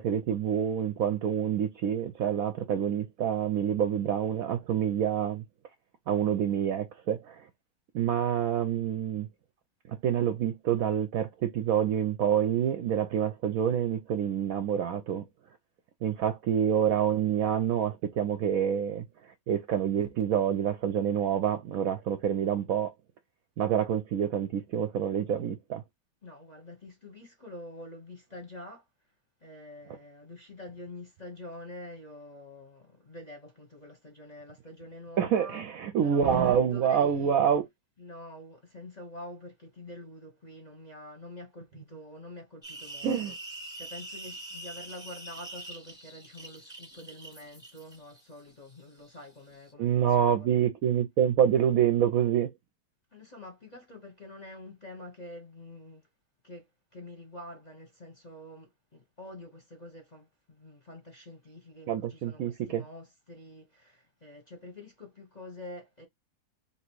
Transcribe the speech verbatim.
serie T V in quanto undici, cioè la protagonista Millie Bobby Brown assomiglia a uno dei miei ex, ma mh, appena l'ho visto dal terzo episodio in poi della prima stagione mi sono innamorato. Infatti ora ogni anno aspettiamo che escano gli episodi, la stagione nuova, ora sono fermi da un po', ma te la consiglio tantissimo se non l'hai già vista. No, guarda, ti stupisco, l'ho l'ho vista già, eh, ad uscita di ogni stagione io vedevo appunto quella stagione, la stagione nuova, però Wow, wow, dovrei... wow. No, senza wow perché ti deludo qui, non mi ha, non mi ha colpito, non mi ha colpito molto. Cioè penso di, di averla guardata solo perché era diciamo lo scoop del momento, no, al solito, non lo sai come, come No, funziona. Vicky, mi stai un po' deludendo così. Insomma, più che altro perché non è un tema che, mh, che- che mi riguarda, nel senso mh, odio queste cose fa- mh, fantascientifiche in cui ci sono questi Fantascientifiche. mostri, eh, cioè preferisco più cose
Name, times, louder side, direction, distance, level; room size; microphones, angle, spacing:
voice 1, 0.0-5.4 6.1-7.5 7.9-9.3 9.9-15.3 16.0-22.9 23.6-25.8 35.2-37.7 43.0-43.3 49.8-52.5 61.9-62.8, right 9 dB, 70° right, 0.9 m, -27 dB
voice 2, 26.2-28.9 29.4-35.6 36.0-37.4 38.0-43.4 43.7-50.6 53.1-56.1 56.4-66.1, left 1 dB, 30° left, 0.8 m, -47 dB
sound 1, 42.6-49.7, right 2 dB, 5° right, 1.0 m, -45 dB
2.9 x 2.9 x 4.4 m
omnidirectional pair, 1.9 m